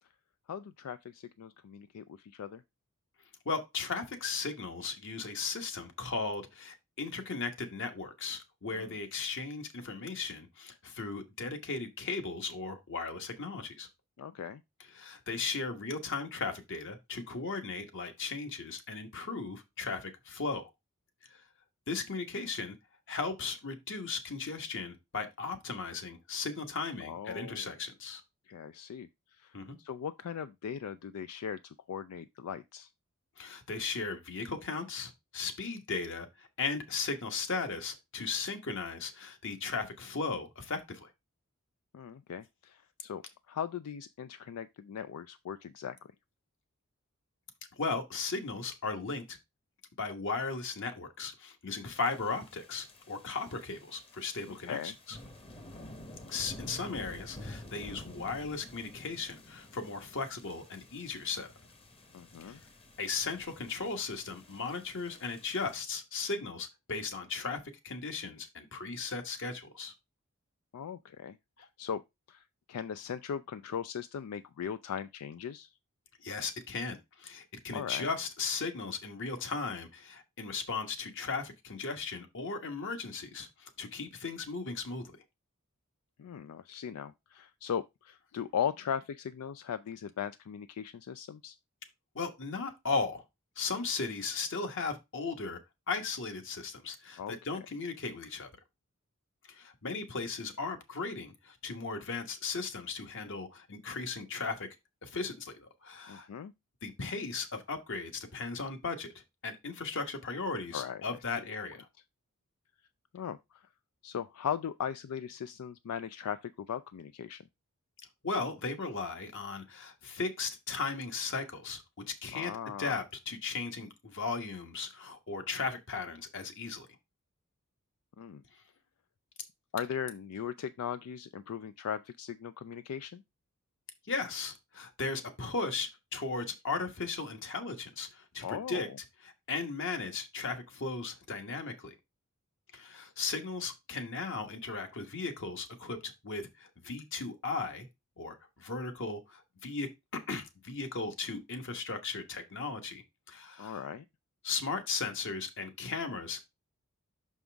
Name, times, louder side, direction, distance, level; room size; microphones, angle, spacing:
voice 1, 0.5-2.6 8.7-8.9 14.2-14.6 27.0-27.7 28.5-29.1 29.4-32.9 41.9-46.1 54.5-54.9 62.1-62.6 70.7-72.0 72.3-75.7 77.7-78.1 86.2-91.6 97.2-97.3 106.1-106.5 110.7-111.0 113.1-113.7 114.0-117.4 122.3-123.0 128.2-128.4 129.7-133.2 138.4-139.0 153.6-154.0, left 8 dB, 85° left, 0.4 m, -39 dB
voice 2, 3.4-13.9 14.9-20.6 21.3-21.4 21.9-22.7 23.1-28.2 29.5-29.8 33.4-41.1 47.7-49.4 50.0-55.2 56.3-61.5 62.4-62.6 63.0-69.9 76.2-85.2 92.1-93.2 93.6-95.6 95.9-98.5 99.5-104.7 105.0-106.3 106.8-109.1 109.4-111.9 118.2-121.8 122.2-122.5 122.8-126.9 134.1-138.9 139.5-141.9 142.7-147.9 148.2-153.0 153.3-153.9 154.4-156.5, left 4 dB, 60° left, 1.2 m, -36 dB
sound 1, 51.9-65.7, left 1 dB, 25° left, 0.9 m, -50 dB
6.1 x 5.4 x 3.4 m
head